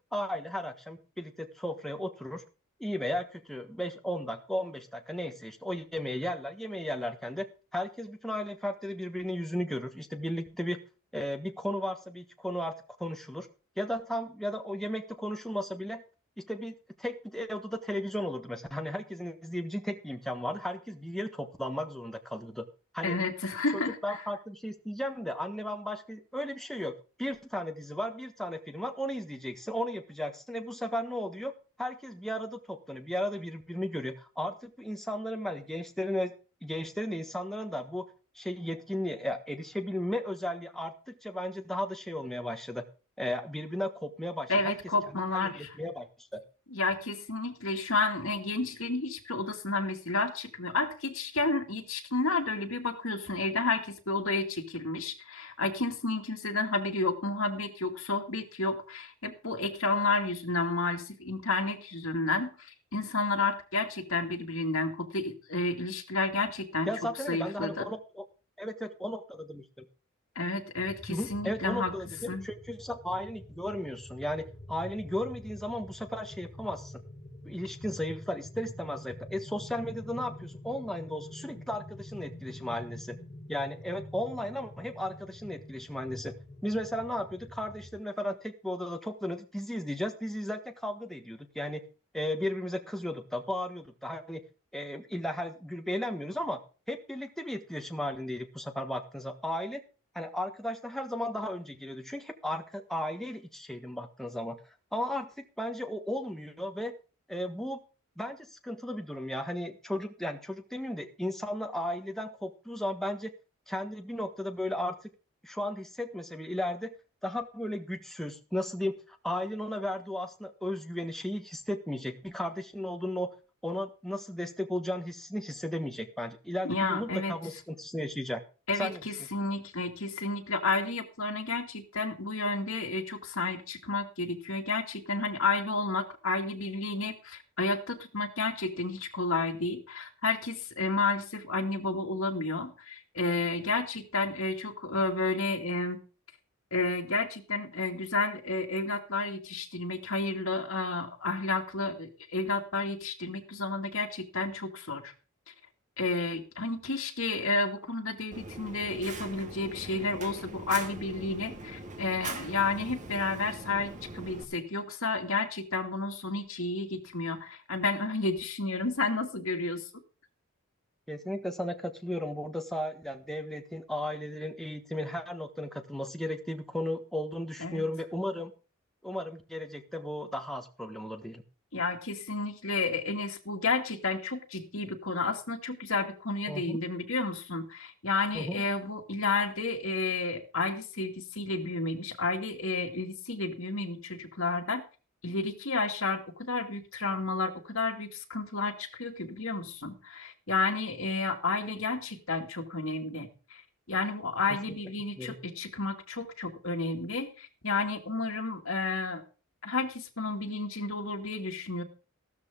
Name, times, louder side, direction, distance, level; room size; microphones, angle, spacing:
voice 1, 0.1-2.4 2.8-7.5 7.7-10.8 11.1-12.7 13.0-13.5 13.8-16.0 16.4-22.7 22.9-23.2 23.7-31.5 31.8-36.3 36.6-38.1 38.3-42.8 43.2-44.7 45.3-46.4 66.9-68.2 68.6-69.8 71.1-76.9 77.4-83.2 83.5-86.3 86.6-91.8 92.1-94.4 94.7-96.6 96.9-99.8 100.1-104.6 104.9-106.9 107.3-107.8 108.2-113.3 113.7-114.9 115.4-116.9 117.2-123.3 123.6-128.4 128.8-129.3 171.1-178.5 179.0-181.4 186.5-186.8 188.3-188.6 204.5-204.8 205.2-205.3, left 1 dB, ahead, 1.4 m, -35 dB
voice 2, 23.0-24.2 44.5-45.7 46.7-66.9 67.3-67.9 70.4-71.9 72.3-72.5 126.6-127.3 128.7-146.0 146.7-155.1 156.0-169.8 177.6-177.8 181.7-194.8 195.2-203.6 203.9-209.2 209.6-211.8, left 3 dB, 70° left, 2.4 m, -31 dB
sound 1, 70.8-87.9, left 1 dB, 40° left, 1.9 m, -47 dB
Fire, 158.3-164.4, right 3 dB, 35° right, 2.2 m, -42 dB
15.5 x 13.0 x 3.8 m
head